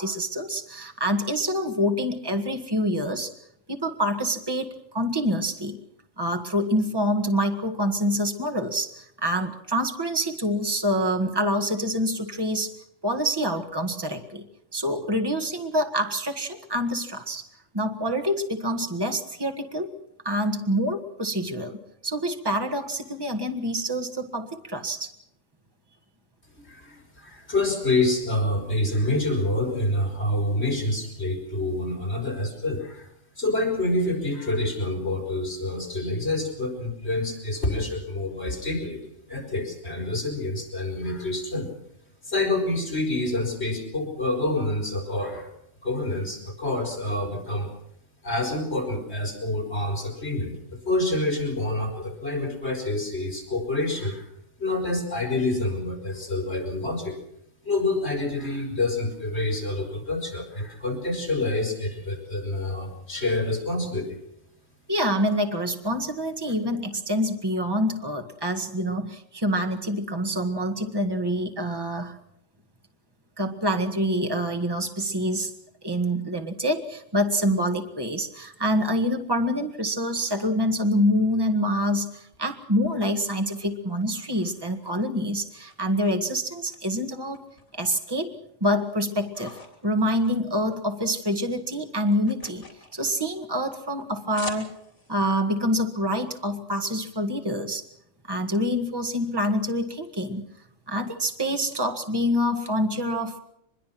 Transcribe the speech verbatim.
systems. And instead of voting every few years, people participate continuously uh, through informed micro consensus models. And transparency tools um, allow citizens to trace policy outcomes directly, so reducing the abstraction and distrust. Now, politics becomes less theoretical and more procedural, so which paradoxically again restores the public trust. Trust plays, uh, plays a major role in uh, how nations relate to one another as well. So by twenty fifty, traditional borders uh, still exist, but influence is measured more by stability, ethics, and resilience than military strength. Cyber peace treaties and space po- uh, governance, accord, governance accords uh, become as important as old arms agreement. The first generation born after the climate crisis sees cooperation not as idealism but as survival logic. Global identity doesn't erase a local culture, it contextualizes it with a uh, shared responsibility. Yeah, I mean, like responsibility even extends beyond Earth as you know humanity becomes a multiplanetary uh, a planetary uh, you know species in limited but symbolic ways, and uh, you know permanent research settlements on the moon and Mars act more like scientific monasteries than colonies, and their existence isn't about escape but perspective, reminding earth of its fragility and unity. So seeing earth from afar uh, becomes a rite of passage for leaders and reinforcing planetary thinking. I think space stops being a frontier of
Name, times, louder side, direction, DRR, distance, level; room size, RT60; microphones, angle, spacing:
voice 1, 0.0-3.3 3.7-5.8 6.2-12.7 13.0-14.4 14.7-17.5 17.7-19.9 20.2-21.8 22.0-25.1 64.9-72.2 73.4-75.5 75.8-87.4 87.7-88.3 88.6-89.6 89.8-92.6 92.9-94.7 95.1-97.9 98.3-100.4 100.9-103.4, equal, 20° right, 5 dB, 1.8 m, -26 dB
voice 2, 26.5-33.1 33.4-39.0 39.3-41.7 42.2-45.5 45.8-47.7 48.2-54.3 54.6-57.2 57.6-64.2, left 2 dB, 65° left, 1 dB, 6.0 m, -27 dB
sound 1, 82.3-85.2 85.7-86.8 87.1-88.1 88.5-91.1 91.4-95.2, left 2 dB, 80° left, 3.6 m, -46 dB
24.0 x 22.0 x 6.0 m, 0.76 s
omnidirectional pair, 1.2 m